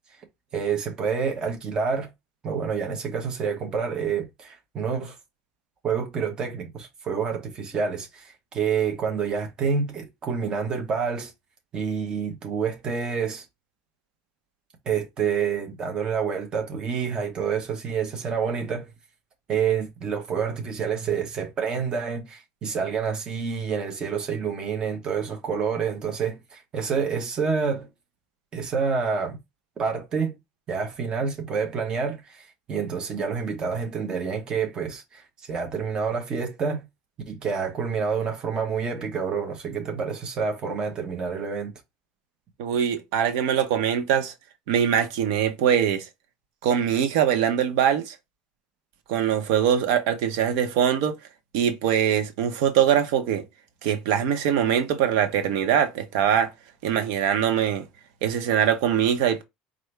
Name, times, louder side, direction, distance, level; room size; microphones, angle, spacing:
voice 1, 0.5-2.1 2.4-5.2 5.8-11.3 11.7-13.4 14.9-18.9 19.5-27.9 28.5-29.4 29.8-30.4 30.7-36.8 37.3-41.7, right 6 dB, 25° right, 0.9 m, -28 dB
voice 2, 42.6-44.3 44.7-46.1 46.6-48.1 49.1-51.2 51.5-53.4 53.8-56.5 56.8-57.8 58.2-59.4, right 9 dB, 75° right, 0.9 m, -22 dB
4.6 x 2.6 x 3.3 m
cardioid pair, 175°, 3 cm